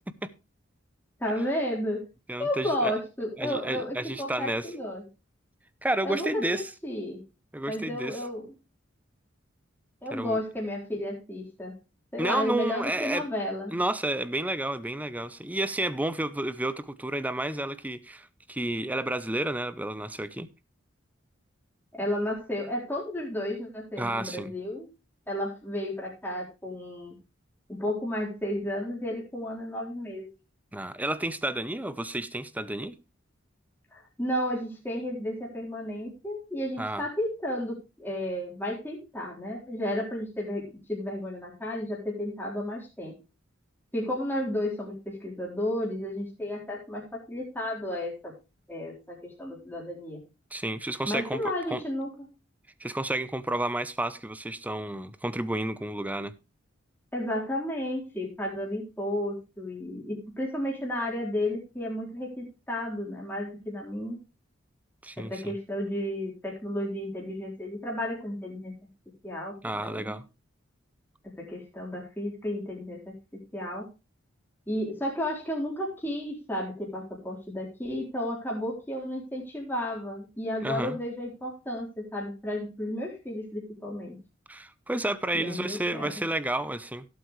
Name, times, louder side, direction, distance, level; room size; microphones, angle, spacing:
voice 1, 1.2-2.1 2.4-5.0 6.0-7.2 7.7-8.5 10.0-11.8 12.1-13.8 21.9-24.9 25.3-27.2 27.7-30.3 33.9-43.1 43.9-48.3 48.7-50.2 51.1-52.1 57.1-64.2 65.2-68.7 69.2-70.1 71.4-73.9 74.7-84.2 85.3-86.1, left 1 dB, 10° left, 4.0 m, -33 dB
voice 2, 2.3-2.9 3.4-4.7 5.8-6.7 7.5-8.2 10.1-10.4 12.2-13.2 13.7-20.5 24.0-24.5 30.7-33.0 36.8-37.0 50.5-51.8 52.8-56.3 65.0-65.5 69.6-70.2 80.6-81.0 84.5-87.1, right 1 dB, 10° right, 0.7 m, -31 dB
16.5 x 8.1 x 3.1 m
head